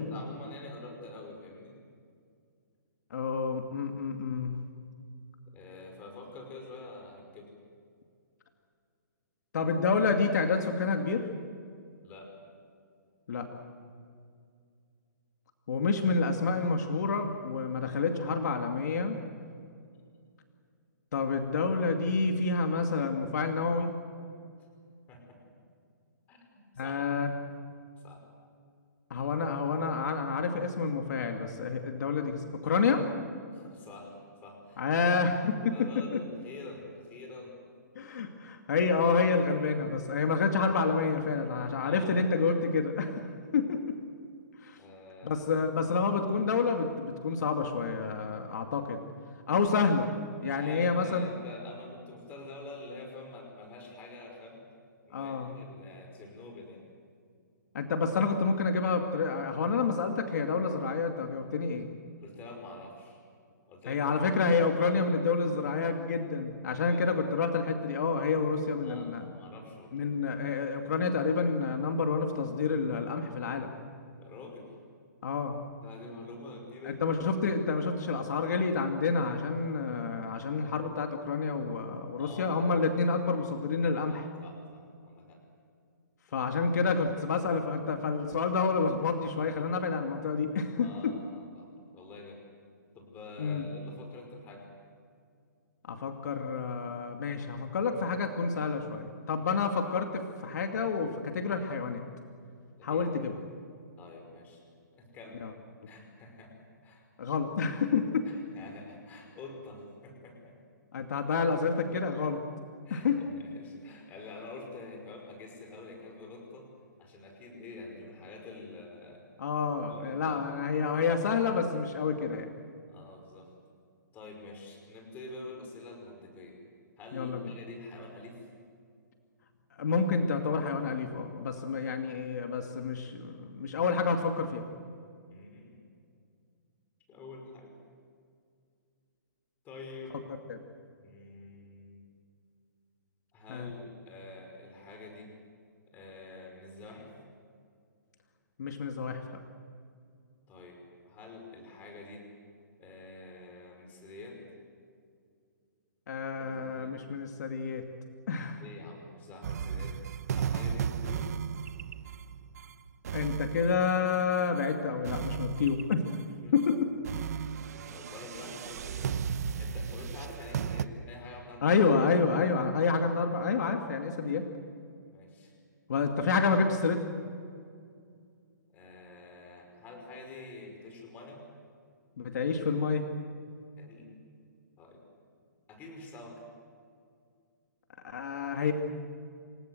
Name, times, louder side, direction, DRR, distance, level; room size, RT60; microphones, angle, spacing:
voice 1, 0.0-1.8 5.5-7.5 12.0-12.3 25.1-25.5 26.3-27.0 28.0-28.2 33.4-34.9 35.7-37.6 39.0-39.2 41.8-42.5 44.7-45.6 50.4-54.6 55.0-56.9 62.2-63.2 63.7-64.2 66.9-67.1 68.8-70.1 74.1-74.7 75.8-77.0 82.2-82.6 84.1-85.4 86.3-86.5 86.9-87.0 90.8-92.4 93.0-94.7 99.5-99.6 102.8-103.1 104.0-104.6 104.9-105.5 105.9-106.5 106.8-107.1 108.5-110.5 112.9-116.7 117.0-119.2 119.9-120.5 122.9-123.5 124.1-126.6 127.0-128.4 131.6-131.8 135.3-135.8 137.1-137.7 139.6-140.2 141.0-142.1 143.3-145.3 145.9-147.1 150.5-152.3 152.8-154.4 156.4-157.0 158.6-160.0 160.3-161.3 166.4-166.5 167.9-169.2 169.6-171.8 175.1-175.5 178.7-181.4 183.8-184.1 184.8-185.0 185.7-186.4, left 3 dB, 15° left, 2 dB, 5.4 m, -47 dB
voice 2, 3.1-4.6 9.5-11.3 13.3-13.5 15.7-19.2 21.1-23.9 26.8-27.3 29.1-33.0 34.8-36.2 38.0-43.3 43.5-44.0 44.6-44.8 45.2-49.0 49.5-50.1 50.4-51.3 55.1-55.5 57.7-61.9 63.9-69.3 69.9-73.7 75.2-75.6 76.8-84.3 86.3-91.1 93.4-93.7 95.9-102.0 102.8-103.4 105.4-105.5 107.2-108.3 110.9-112.4 112.9-113.2 119.4-122.5 127.1-127.5 129.8-134.6 140.5-140.6 143.5-143.7 148.6-149.2 156.1-157.9 158.3-158.6 163.1-166.0 166.5-166.9 171.6-174.4 175.9-177.0 182.2-183.0 188.0-188.7, left 4 dB, 60° left, 4 dB, 2.5 m, -29 dB
sound 1, 159.4-164.7 165.0-166.2 166.6-166.7 167.0-170.9, right 7 dB, 55° right, 1.0 m, -35 dB
29.0 x 19.5 x 7.9 m, 2.2 s
hypercardioid pair, 165°, 10 cm